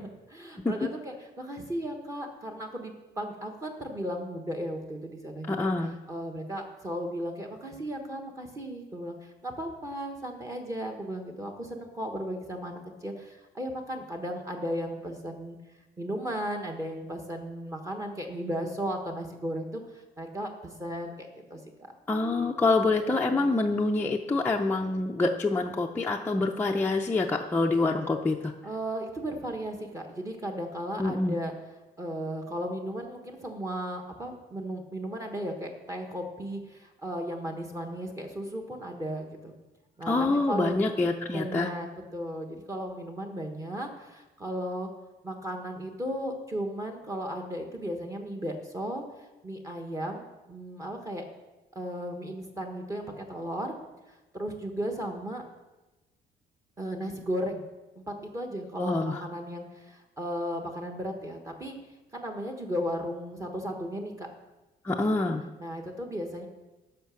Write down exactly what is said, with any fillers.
Keluarga tuh kayak, "Makasih ya Kak," karena aku dipang aku kan terbilang muda ya waktu itu di sana. Jadi, Heeh. eee, mereka selalu bilang kayak, "Makasih ya Kak, makasih," aku bilang, "Nggak papa, santai aja," aku bilang gitu, "aku seneng kok berbagi sama anak kecil, ayo makan." Kadang ada yang pesen minuman, ada yang pesen makanan kayak mie bakso atau nasi goreng tuh mereka pesen, kayak gitu sih Kak. Oh, kalau boleh tahu emang menunya itu emang nggak cuman kopi atau bervariasi ya Kak, kalau di warung kopi itu? Eee, itu bervariasi Kak, jadi kadang kala ada, Mhm. eee, kalau minuman mungkin semua apa, menu minuman ada ya kayak teh, kopi, eee, yang manis-manis kayak susu pun ada gitu. Nah tapi Oh, kalau banyak ya ternyata. banyak, betul, jadi kalau minuman banyak, kalau makanan itu cuman kalau ada itu biasanya mie bakso, mie ayam, mmm, apa kayak, eee, mie instan gitu yang pakai telur, terus juga sama Eee, nasi goreng, empat itu aja kalau Oh. makanan yang, eee, makanan berat ya. Tapi kan namanya juga warung satu-satunya nih, Kak. Heeh. Nah itu tuh biasanya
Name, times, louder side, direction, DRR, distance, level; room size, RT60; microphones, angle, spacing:
voice 1, 0.0-5.7 6.1-15.6 16.0-21.9 28.6-31.5 32.0-39.5 40.0-40.8 41.3-44.9 45.2-51.2 51.7-53.8 54.3-55.4 56.8-57.6 58.0-61.7 62.1-64.3 65.6-66.5, equal, 20° right, 2 dB, 1.2 m, -35 dB
voice 2, 5.5-5.9 22.1-28.5 31.0-31.4 40.1-41.7 58.8-59.2 64.8-65.4, left 3 dB, 10° left, 0 dB, 0.5 m, -26 dB
11.0 x 5.8 x 7.0 m, 1.1 s
cardioid pair, 145°, 16 cm